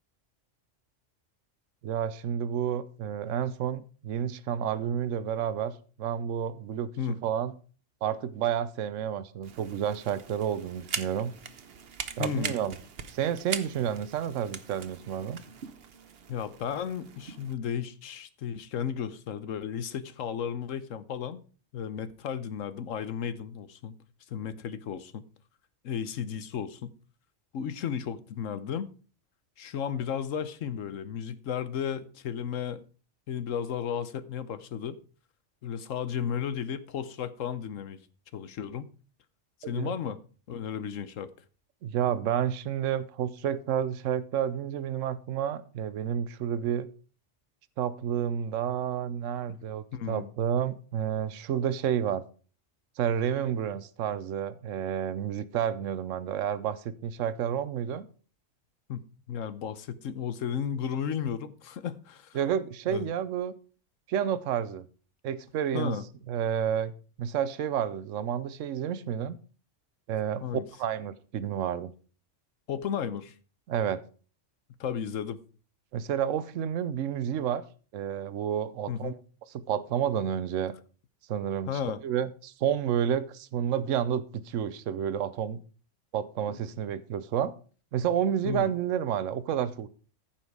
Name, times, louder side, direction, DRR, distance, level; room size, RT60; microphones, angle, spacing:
voice 1, 1.8-5.7 6.0-6.9 7.2-7.5 8.0-11.3 12.2-12.8 13.1-15.4 39.6-40.0 41.8-46.9 47.8-52.2 53.0-58.0 62.3-63.5 64.1-64.8 65.2-66.0 66.3-66.9 67.2-69.4 70.1-70.4 70.8-71.9 73.7-74.0 75.9-77.6 77.9-79.2 79.7-80.7 81.3-81.7 82.0-85.6 86.1-87.5 87.9-89.9, right 9 dB, 80° right, 15 dB, 1.1 m, -30 dB
sound 1, 9.4-17.5, right 7 dB, 55° right, 1.1 m, -41 dB
voice 2, 12.2-12.5 16.3-21.4 21.7-23.9 24.3-25.2 25.8-26.9 27.5-28.9 29.6-32.8 33.3-35.0 35.6-38.0 38.3-38.9 39.7-40.2 40.5-41.3 49.9-50.3 58.9-59.0 59.3-62.4 62.9-63.1 65.7-66.0 70.4-70.6 72.7-73.3 74.8-75.4 78.9-79.1 81.7-82.0 88.4-88.7, left 8 dB, 85° left, 14 dB, 1.2 m, -34 dB
14.5 x 5.9 x 4.7 m, 0.38 s
omnidirectional pair, 1.3 m